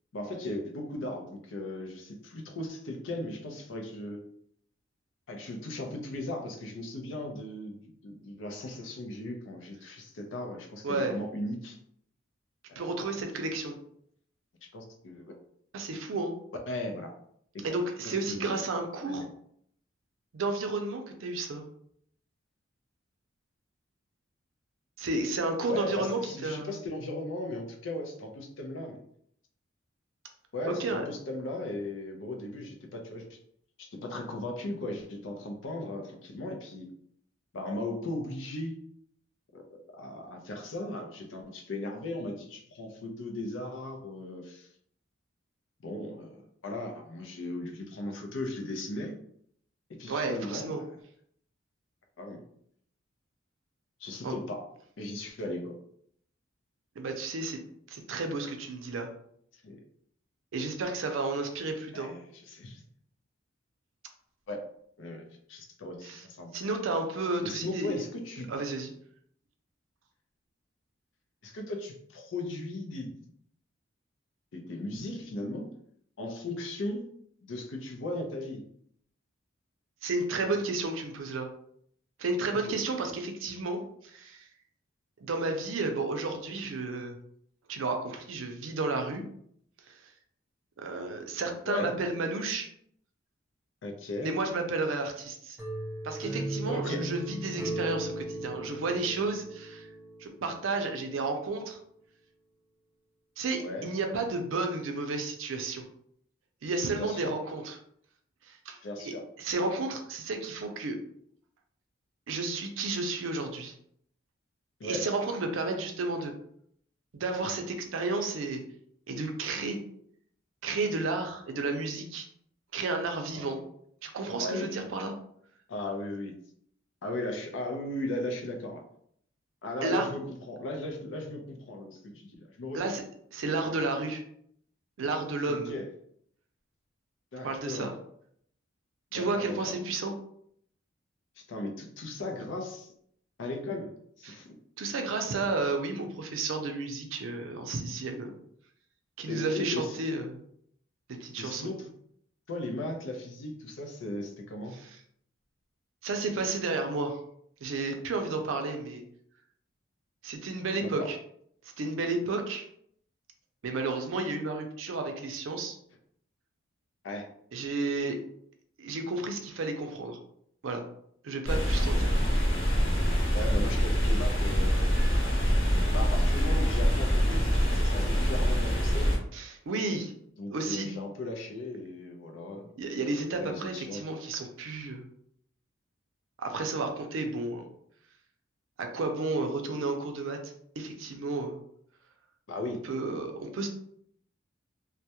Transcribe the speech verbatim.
Bah, en fait, il y avait beaucoup d'arbres, donc euh, je sais plus trop c'était lequel, mais je pense qu'il faudrait que je, ah, que je touche un peu tous les arbres parce que je me souviens de, de- de la sensation que j'ai eue quand j'ai touché cet arbre. Je pense qu'elle est Ouais, vraiment unique. je peux retrouver cette connexion. Je pense que ouais, Ah, c'est fou, hein. ouais, voilà, Et exact. donc, Je c'est pense aussi que grâce à un cours d'environnement que tu as eu ça. C'est, c'est un cours ouais, bah, d'environnement c'est- qui c'est- je sais t'a... pas si c'était l'environnement, mais en tout cas, ouais, c'était un peu ce thème-là. Ouais, Ok, c'était un peu ce thème-là. Et bon, au début, j'étais pas, tu vois, j'étais pas très convaincu, quoi. J'étais en train de peindre euh, tranquillement, et puis, bah, on m'a un peu obligé à, à faire ça. Alors, j'étais un petit peu énervé. On m'a dit, tu prends en photo des arbres. euh, bon, euh, voilà. Alors, moi, j'ai, au lieu de les prendre en photo, je les dessinais. Et puis, ouais, finalement, bah, forcément. voilà, je sais Oh, pas. Mais j'y suis allé, quoi. et bah, tu sais, c'est, c'est très beau ce que tu me dis là. C'est- Et j'espère que ça va en inspirer plus d'un. ouais, je sais, je sais. Ouais, ouais, ouais, j'espère aussi, sincèrement. Sinon, t'as un peu euh, Mais aussi sinon, toi, est-ce des... que tu, Ah, vas-y, vas-y. est-ce que toi, tu produis des, des, des musiques, finalement, en fonction de ce que tu vois dans ta vie? C'est une très bonne question que tu me poses là. C'est une très bonne Ok. question parce qu'effectivement, dans ma vie, euh, bon, aujourd'hui, je, tu l'auras compris, je vis dans la rue. Euh, certains Ouais. m'appellent Manouche, mais Ok. moi, je m'appellerais artiste. Parce qu'effectivement, je, je Ok. vis des expériences au quotidien. Je vois des choses, je partage, j'ai des rencontres. Tu sais, il Ouais. n'y a pas de bonne ou de mauvaise situation. Il y a Bien seulement des sûr. rencontres. Bien Et sûr. ces rencontres, c'est celles qui font que je suis qui je suis aujourd'hui. Et ces Ouais. rencontres me permettent justement de d'avoir cette expérience et, et de créer, créer de l'art et de la musique, créer un art vivant. Tu comprends ce que je veux Ouais. dire par là? Ah oui, oui. Ah oui, là, je suis, ah oui, oui, oui, là, là, je suis d'accord, là. Ah là, là, je Là, me comprends. Là, là, je, là, je me comprends, là, ce que tu dis, là. Je me là, c'est retrouve. c'est l'art de la rue, l'art de l'homme. Ok. Je parle de ça. D'accord. Tu vois à quel D'accord, point c'est d'accord. puissant? Putain, mais tout, tout ça grâce à l'école. C'est fou. Tout ça grâce à, euh, oui, mon professeur de musique euh, en sixième, euh, qui Et, nous a fait et, et, si- chanter euh, des petites et chansons. sinon, toi, les maths, la physique, tout ça, c'est- c'était comment? Ça s'est passé derrière moi. J'ai plus envie d'en parler, mais c'était une belle D'accord. époque. C'était une belle époque, mais malheureusement, il y a eu ma rupture avec les sciences. Ouais. J'ai j'ai compris ce qu'il fallait comprendre. Voilà. Je vais pas plus t'en dire. Ouais, bah, moi, je t'avoue que les maths, euh, bah, à partir du moment où j'ai appris à côté les études, ça s'est régulièrement bien passé. Oui, Donc, euh, aussi. j'ai un peu lâché et voilà. Il y, a il y a les étapes après, Résolution effectivement, qui sont hypothétique. plus... euh, Après savoir compter, bon, euh, à quoi bon euh, retourner en cours de maths? Effectivement, euh, Bah on oui. peut, euh, on peut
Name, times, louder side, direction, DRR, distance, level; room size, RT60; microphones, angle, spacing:
voice 1, 0.1-4.2 5.3-11.8 12.7-13.2 14.7-15.4 16.7-17.1 17.5-17.7 18.0-18.6 19.1-19.3 25.7-29.0 30.5-33.4 33.8-36.9 37.5-38.8 39.5-44.7 45.8-49.1 49.9-50.9 52.2-52.4 54.0-54.7 55.0-55.8 59.6-59.8 61.9-62.8 64.5-64.6 65.0-66.5 67.4-68.5 71.4-73.3 74.5-75.7 76.2-77.1 77.4-78.6 80.4-80.5 82.7-82.8 91.6-91.9 93.8-94.3 96.7-97.0 103.6-103.9 107.0-107.3 108.8-109.2 114.8-115.0 123.4-123.6 124.4-124.7 125.7-126.3 127.0-128.8 129.6-132.8 135.5-135.8 137.3-138.0 139.1-139.7 141.4-142.9 143.4-144.6 149.3-150.0 151.4-151.9 152.5-154.8 160.8-161.1 167.0-167.3 173.3-174.9 175.9-179.1 180.4-182.8 183.4-184.0 192.5-192.8, left 1 dB, 70° left, 3 dB, 0.5 m, -37 dB
voice 2, 10.8-11.1 12.8-13.8 15.7-16.3 17.6-19.3 20.3-21.6 25.0-26.8 30.6-31.0 50.1-50.8 54.2-54.3 57.0-57.6 57.9-59.1 60.5-62.1 66.0-66.2 66.5-68.0 68.5-68.9 80.0-81.5 82.2-84.5 85.2-87.2 87.7-89.2 89.9-90.0 90.8-92.7 94.2-95.6 96.0-99.9 100.2-101.8 103.4-105.8 106.6-107.8 108.4-109.1 109.4-111.0 112.3-113.7 114.8-116.3 117.1-118.6 119.1-119.8 120.6-122.3 122.7-123.6 124.0-125.1 129.8-130.1 132.7-133.0 133.3-134.2 135.0-135.7 137.4-137.9 139.1-140.1 144.2-144.4 144.8-148.4 149.2-150.5 151.1-151.7 154.8-154.9 156.0-157.2 157.6-159.0 160.2-161.2 161.8-162.6 163.6-165.8 167.5-168.2 168.8-170.2 170.6-170.8 171.2-172.1 179.3-180.1 180.5-180.9 182.8-185.1 186.4-187.7 188.8-191.6 192.9-193.7, right 3 dB, 80° right, 5 dB, 0.4 m, -32 dB
sound 1, 95.6-100.5, right 1 dB, 10° right, 0.4 m, -36 dB
sound 2, 171.5-179.2, equal, 30° left, 0.9 m, -25 dB
2.2 x 2.1 x 2.8 m, 0.67 s
head